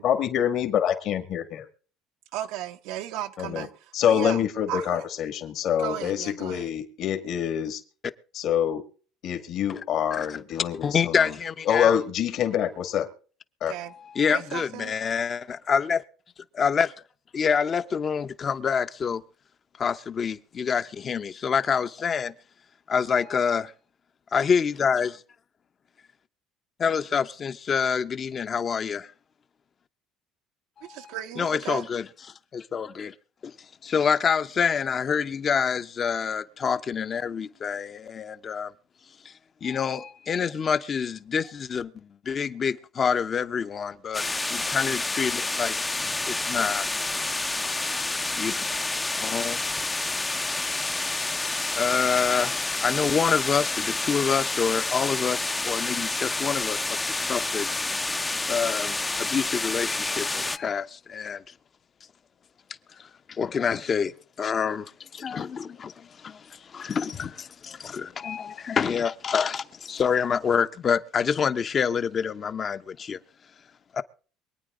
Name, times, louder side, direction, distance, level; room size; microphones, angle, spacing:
voice 1, 0.0-1.7 3.4-3.7 3.9-7.8 8.3-8.8 9.2-11.4 11.7-13.1 13.6-13.7, left 9 dB, 60° left, 2.1 m, -26 dB
voice 2, 2.3-3.7 4.0-4.4 4.7-5.0 5.8-6.7 13.7-13.9 14.3-14.9 30.8-31.9, right 12 dB, 80° right, 1.1 m, -35 dB
voice 3, 10.8-12.0 14.1-16.0 16.5-16.9 17.3-19.2 19.8-22.3 22.9-23.6 24.3-25.2 26.8-29.1 30.8-32.1 32.5-33.1 33.4-33.5 33.8-38.7 39.2-39.3 39.6-44.2 44.5-45.8 46.3-46.9 48.3-48.6 49.2-49.6 50.5-50.6 51.7-57.7 58.5-61.4 63.0-73.2 73.9-74.0, left 6 dB, 35° left, 0.9 m, -27 dB
sound 1, 44.1-60.6, left 2 dB, 15° left, 0.7 m, -29 dB
23.5 x 9.2 x 3.9 m
supercardioid pair, 105°, 0 cm